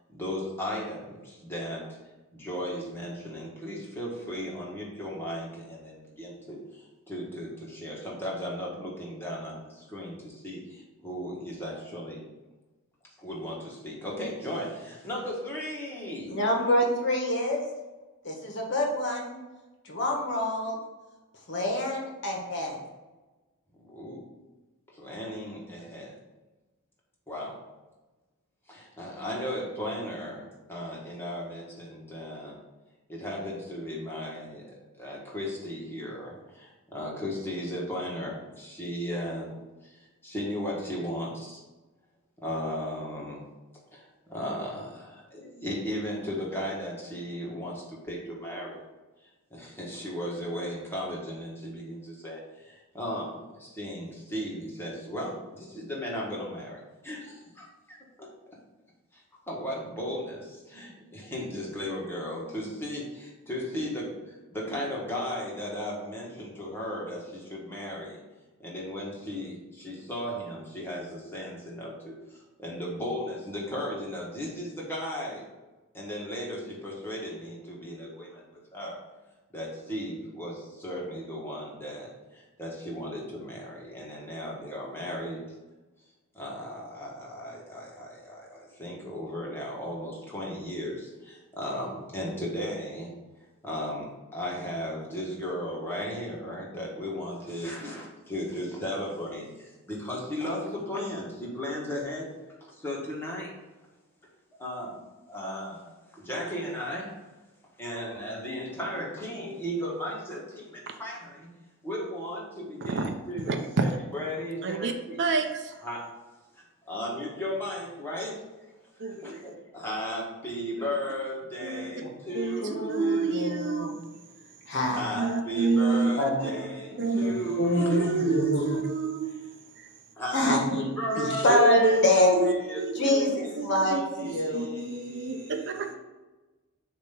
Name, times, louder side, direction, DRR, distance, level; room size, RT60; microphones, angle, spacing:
voice 1, 0.1-1.8 2.3-12.2 13.2-16.7 23.8-24.2 24.9-26.1 27.3-27.6 28.7-32.6 33.1-34.7 34.9-39.5 39.8-41.6 42.4-43.4 43.9-48.8 49.5-58.3 59.1-59.2 59.5-68.2 68.6-75.4 75.9-79.0 79.5-85.4 86.3-93.1 93.6-102.3 102.6-103.5 104.6-105.0 105.3-107.1 107.8-111.5 111.8-115.2 115.8-116.0 116.6-118.4 119.0-123.6 124.9-128.4 130.2-130.6 131.0-131.5 131.7-132.1 132.4-133.5 133.9-135.8, equal, 10° left, -4 dB, 1.6 m, -36 dB
voice 2, 16.3-17.6 18.2-19.3 19.8-20.8 21.5-22.8 122.0-122.1 122.6-124.0 124.7-125.1 126.2-126.6 126.9-128.8 130.3-130.9 131.2-132.3 132.9-134.7, left 1 dB, 55° left, 0 dB, 1.4 m, -26 dB
voice 3, 113.5-113.8 114.6-114.9 115.2-115.7 119.0-119.4 121.6-121.9 122.3-122.6 122.9-123.9 124.9-126.5 127.0-127.3 127.8-129.3 129.8-129.9 130.7-130.8 131.1-132.0 132.4-135.9, right 3 dB, 55° right, 6 dB, 0.6 m, -28 dB
7.2 x 3.0 x 5.9 m, 1.2 s
head